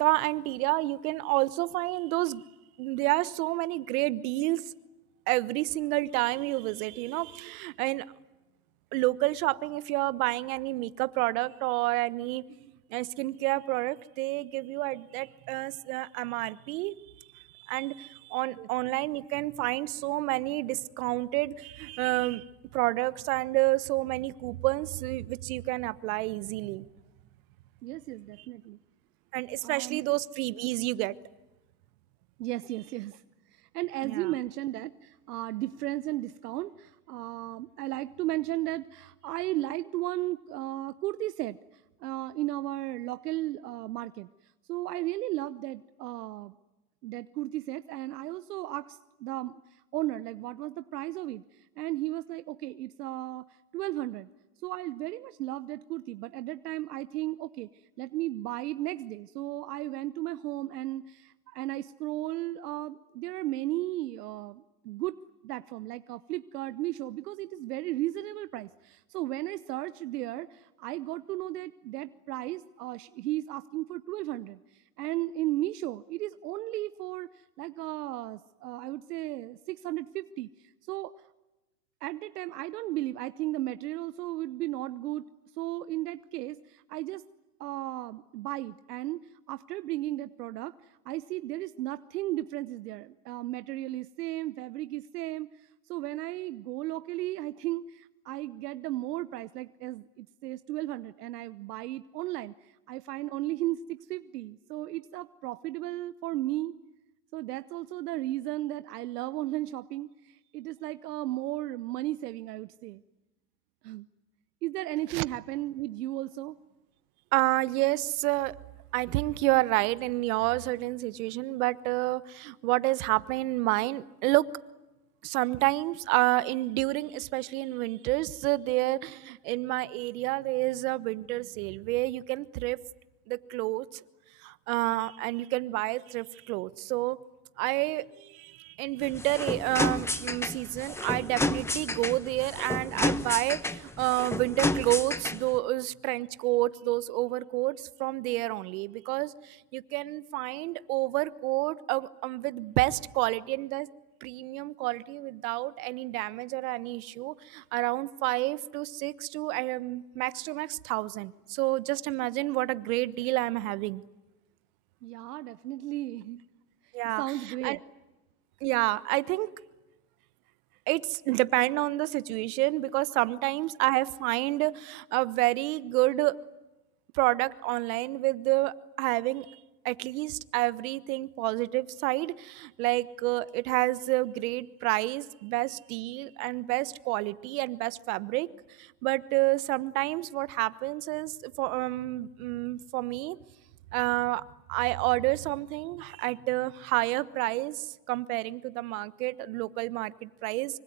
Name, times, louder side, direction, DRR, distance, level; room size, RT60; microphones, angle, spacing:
voice 1, 0.0-2.4 2.8-4.6 5.3-8.0 8.9-16.9 17.3-22.4 22.7-26.8 29.3-31.1 34.0-34.3 115.1-115.2 117.3-118.5 118.9-124.4 125.2-132.8 133.3-134.0 134.4-137.2 137.6-153.9 154.2-164.0 166.9-167.2 167.6-167.8 168.6-169.5 170.9-176.4 177.1-179.6 179.8-188.5 188.8-193.4 193.9-200.8, right 20 dB, 65° right, 16 dB, 1.3 m, -29 dB
voice 2, 27.8-28.8 29.6-30.0 32.4-33.2 33.5-44.3 44.7-46.5 47.0-53.5 53.7-54.3 54.6-57.7 58.0-65.2 65.4-81.1 82.0-85.3 85.6-87.2 87.6-89.2 89.5-106.7 107.3-113.0 113.8-114.1 114.6-116.6 165.0-166.4 166.8-167.8, right 16 dB, 80° right, 13 dB, 1.0 m, -35 dB
sound 1, 139.0-145.6, left 2 dB, 5° left, 1.2 m, -31 dB
25.0 x 25.0 x 9.5 m, 1.0 s
supercardioid pair, 120°, 46 cm